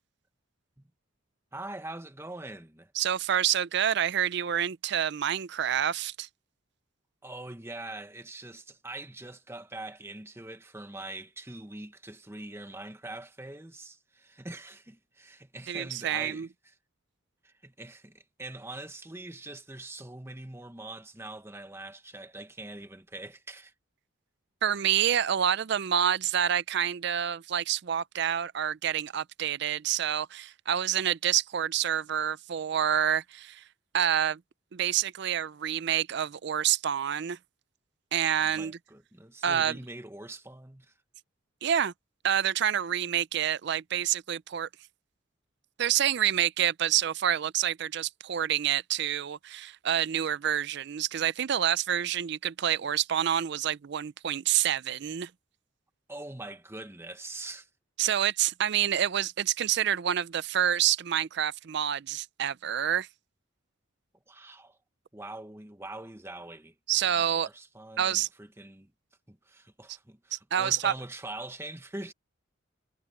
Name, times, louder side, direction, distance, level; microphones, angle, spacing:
voice 1, 1.5-2.9 7.2-16.7 17.4-23.7 38.4-40.9 56.1-57.7 64.3-64.8 65.1-66.7 67.2-68.9 69.3-72.1, right 2 dB, 10° right, 1.2 m, -43 dB
voice 2, 3.0-6.3 15.7-16.5 24.6-33.6 33.9-34.4 34.7-37.4 38.1-38.8 39.4-39.8 41.6-41.9 42.2-44.7 45.8-55.3 58.0-63.1 66.9-67.5 68.0-68.3 70.3-70.9, right 10 dB, 55° right, 0.4 m, -28 dB
head